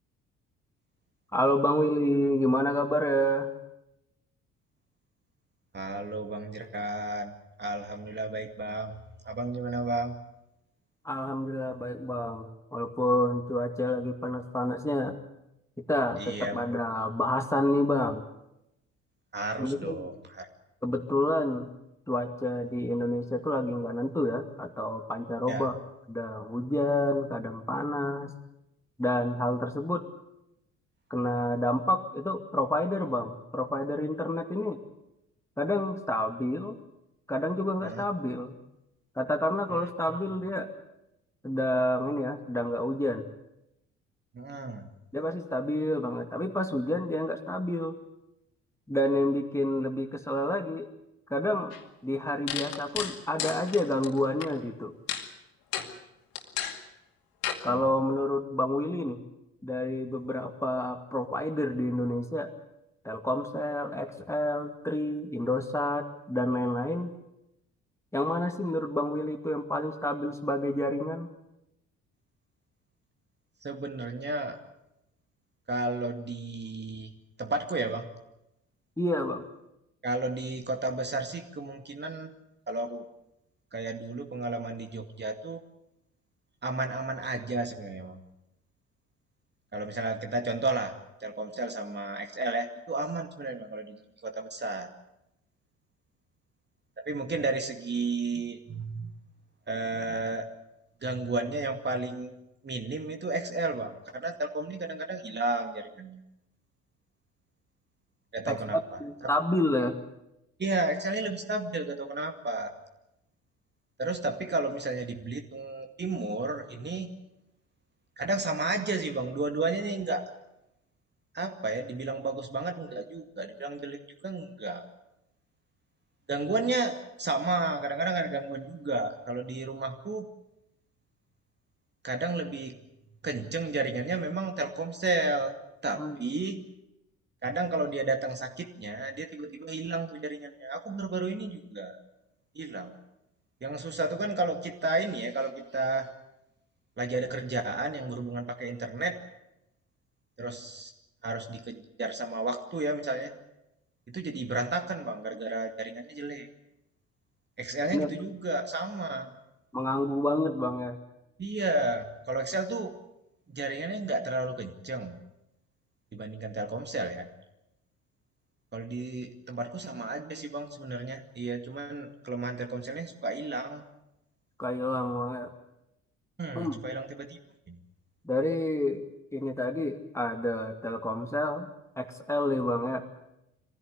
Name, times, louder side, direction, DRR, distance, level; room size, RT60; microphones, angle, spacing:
voice 1, 1.3-3.5 11.0-15.1 15.8-18.2 19.6-20.1 20.8-21.7 22.1-25.8 26.1-28.3 29.0-30.1 31.1-34.8 35.6-36.8 37.3-38.5 39.2-40.7 41.4-43.2 45.1-48.0 48.9-50.9 51.3-51.7 52.0-54.9 57.6-59.2 59.6-62.5 63.0-67.1 68.1-71.3 79.0-79.4 108.5-108.6 109.0-110.0 136.0-136.2 157.9-158.1 159.7-161.0 174.6-175.5 176.5-176.8 178.2-179.0 179.3-181.7 182.0-183.0, left 1 dB, 5° left, 5 dB, 2.4 m, -29 dB
voice 2, 5.7-7.3 7.6-9.0 9.2-10.1 16.2-16.6 19.3-20.5 25.5-25.7 37.8-38.0 39.7-40.2 44.3-44.9 57.7-57.9 73.6-74.6 75.7-77.1 77.4-78.1 80.0-82.3 82.7-83.0 83.7-85.6 86.6-88.2 89.7-90.9 91.2-94.0 94.2-94.9 97.0-99.1 99.7-100.5 101.0-102.4 102.6-106.2 108.3-109.0 110.6-112.7 114.0-117.1 118.2-120.2 121.3-124.8 126.3-130.3 132.0-132.7 133.2-135.5 135.8-136.6 137.4-142.0 142.6-143.0 143.6-146.1 147.0-149.1 150.4-150.9 151.2-153.3 154.1-156.5 157.6-159.3 161.4-163.0 163.5-165.2 166.1-167.3 168.7-173.9 176.4-177.4 177.7-177.8, right 2 dB, 25° right, 6 dB, 2.3 m, -32 dB
Friction caps of mineral water, 51.7-51.8 52.5-54.5 55.1-55.3 55.7-55.9 56.4-56.8 57.4-57.6, left 9 dB, 65° left, 2.4 m, -33 dB
23.5 x 15.5 x 9.6 m, 0.86 s
figure-of-eight pair, 55°, 38 cm